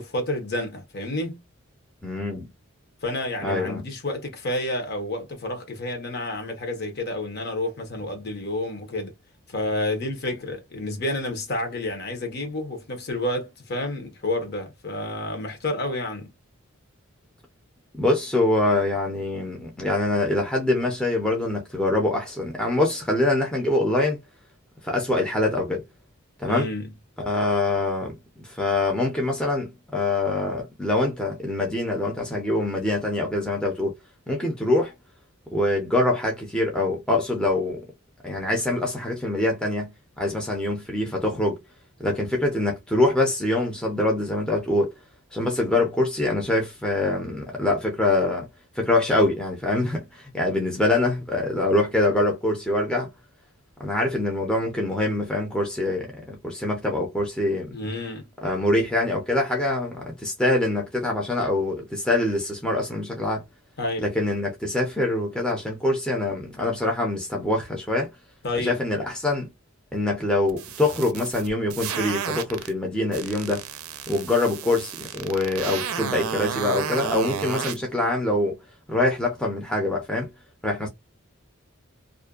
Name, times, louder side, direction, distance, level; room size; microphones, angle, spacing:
voice 1, 0.0-1.4 3.0-9.1 9.5-16.3 26.5-26.9 57.7-58.3 63.8-64.1 68.4-68.8, left 1 dB, 45° left, 0.8 m, -30 dB
voice 2, 2.0-2.5 3.4-3.8 18.0-24.2 24.8-25.8 26.4-26.7 27.2-33.9 34.3-34.9 35.5-37.8 38.2-41.6 42.0-44.9 45.3-48.5 48.8-53.1 53.8-57.8 58.4-63.4 64.0-68.1 68.6-69.5 69.9-73.6 74.1-78.6 78.9-80.3 80.6-80.9, left 2 dB, 5° left, 0.6 m, -24 dB
sound 1, 70.5-72.7 73.1-77.8, right 7 dB, 85° right, 0.4 m, -32 dB
2.5 x 2.1 x 2.3 m
head